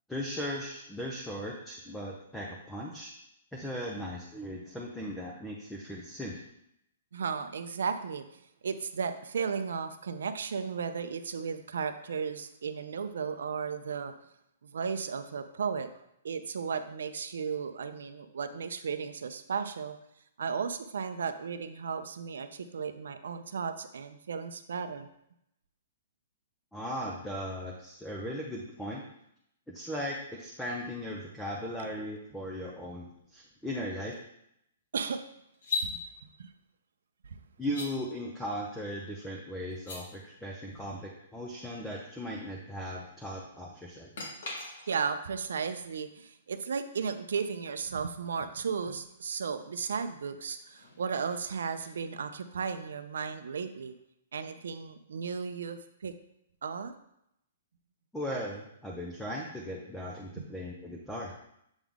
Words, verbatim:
They're short, they're short, but pack a punch. It's a nice read, something that makes you feel seen. Huh, exactly. It's that feeling of connection, whether it's with characters in a novel or the voice of a poet. It's what makes you, I mean, what makes reading so special. I also find that reading helps me articulate my own thoughts and feelings better. Ah, that's a really good point. It's like expanding your vocabulary for your own inner life. You encounter different ways of expressing complex emotion that you might not have thought of yourself. Yeah, precisely. It's like, you know, giving yourself more tools. So, beside books, what else has been occupying your mind lately? Anything new you've picked up? Well, I've been trying to get back into playing the guitar.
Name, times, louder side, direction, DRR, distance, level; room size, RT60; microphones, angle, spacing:
voice 1, 0.1-3.1 3.5-6.4 26.7-29.0 29.7-34.1 37.6-44.1 58.1-61.3, equal, 5° left, -3 dB, 0.6 m, -38 dB
voice 2, 7.1-14.1 14.6-15.9 16.2-20.0 20.4-25.1 34.9-35.2 35.8-36.5 44.9-54.0 54.3-56.1 56.6-56.9 60.4-60.5, right 6 dB, 85° right, 10 dB, 0.5 m, -35 dB
sound 1, 35.5-35.9 37.6-37.9 39.7-40.0 44.1-45.2 48.3-48.4 50.4-52.6, left 4 dB, 65° left, 1.9 m, -39 dB
7.1 x 3.7 x 3.6 m, 0.77 s
hypercardioid pair, 160°, 0 cm